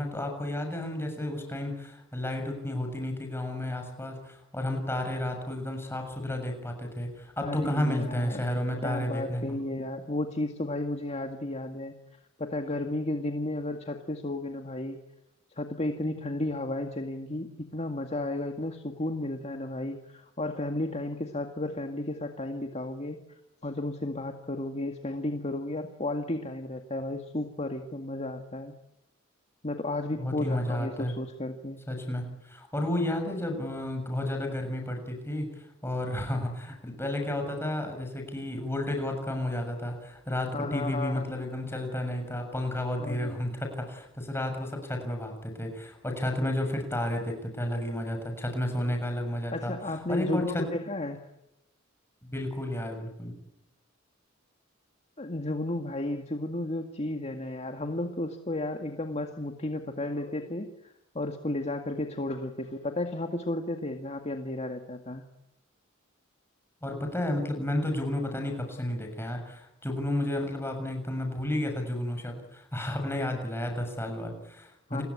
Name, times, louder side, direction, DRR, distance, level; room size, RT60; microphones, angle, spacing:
voice 1, 0.0-9.6 30.1-31.1 31.9-35.5 35.8-49.7 50.1-50.7 52.2-53.3 66.8-75.0, left 1 dB, 10° left, 4 dB, 7.0 m, -32 dB
voice 2, 7.4-8.5 8.8-12.0 12.4-15.0 15.6-23.2 23.6-28.7 29.6-31.8 40.5-41.5 43.0-43.4 49.5-51.2 55.2-60.7 61.1-65.2 74.9-75.0, left 1 dB, 35° left, 5 dB, 2.0 m, -33 dB
29.5 x 22.0 x 8.6 m, 0.89 s
head